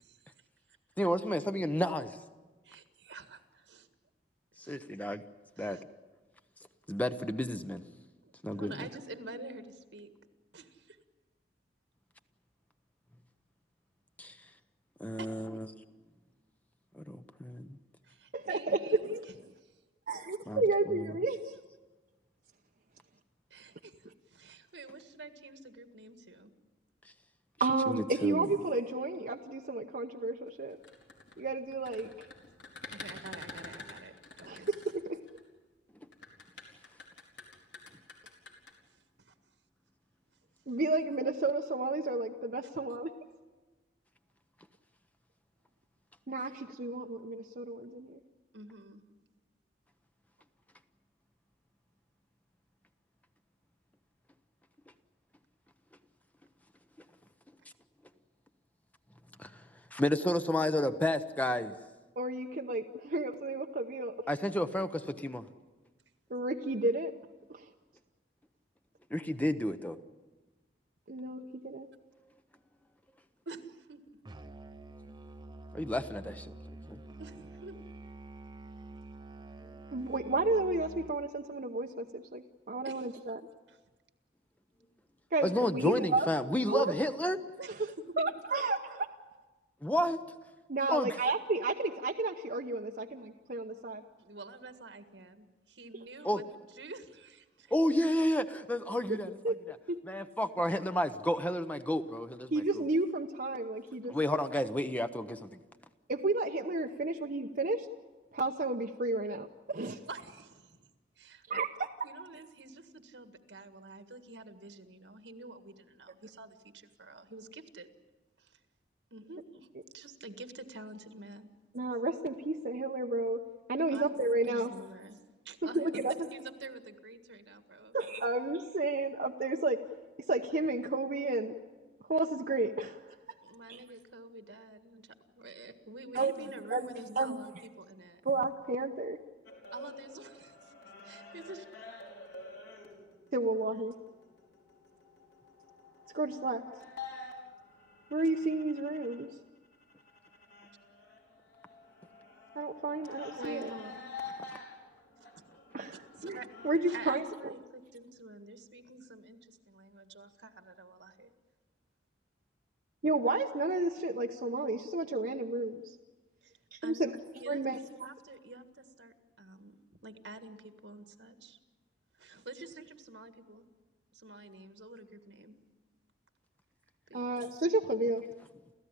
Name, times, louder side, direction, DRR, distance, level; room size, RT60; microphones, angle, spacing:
voice 1, 1.0-2.2 4.7-5.2 5.6-5.8 6.9-7.8 8.4-8.8 14.2-14.3 15.0-15.7 16.9-17.8 20.5-21.2 27.6-28.6 59.4-59.5 59.9-61.7 64.3-65.4 69.1-70.0 75.7-76.5 76.9-77.0 79.6-79.7 85.4-87.4 89.8-90.2 90.9-91.2 96.2-96.4 97.7-99.8 100.0-102.9 104.1-105.5, left 1 dB, 10° left, 10 dB, 0.8 m, -31 dB
voice 2, 2.6-3.9 4.6-4.8 5.6-5.8 8.2-10.1 10.5-11.0 15.2-15.3 18.0-19.7 23.5-26.5 32.9-34.7 39.2-39.3 40.7-40.8 48.5-49.0 73.5-74.0 77.2-77.8 82.8-83.1 83.7-83.8 87.6-88.3 94.2-96.4 96.7-97.7 105.7-105.8 109.8-110.8 111.2-111.5 112.0-117.9 118.4-118.6 119.1-119.7 119.9-121.5 123.9-124.0 124.5-125.2 125.5-126.0 126.3-128.0 133.4-138.2 139.7-140.7 141.0-141.7 153.3-154.1 155.2-155.3 155.9-156.5 156.9-161.3 166.4-166.5 166.8-167.1 167.4-169.8 170.0-171.6 172.2-173.6 174.1-175.6 177.1-177.3, right 2 dB, 80° right, 9 dB, 1.8 m, -48 dB
voice 3, 18.3-18.8 20.1-21.5 27.6-30.8 31.4-32.1 34.5-35.2 40.7-43.1 46.3-48.2 62.2-64.1 66.3-67.1 67.5-67.7 71.1-71.9 79.9-83.4 85.3-86.3 86.7-86.9 88.2-89.1 90.7-94.0 99.4-99.6 99.9-100.0 102.5-104.1 106.1-107.9 108.3-110.0 111.5-111.9 121.7-123.4 123.7-124.7 125.6-126.1 127.9-129.8 130.3-131.5 132.1-133.1 133.7-133.8 136.1-136.3 136.7-136.9 137.2-137.4 138.2-139.2 143.3-143.9 146.1-146.6 148.1-149.3 152.6-153.7 155.7-156.4 156.6-157.2 163.0-165.9 166.7-167.1 167.5-167.8 177.1-178.2, right 2 dB, 50° right, 2 dB, 0.9 m, -32 dB
sound 1, 30.7-35.4 36.1-38.7, left 3 dB, 90° left, 4.6 m, -47 dB
Musical instrument, 74.2-81.3, right 2 dB, 25° right, 0.8 m, -48 dB
sound 2, 139.5-149.3 149.6-157.1, left 4 dB, 65° left, 5.7 m, -49 dB
30.0 x 14.5 x 9.9 m, 1.3 s
head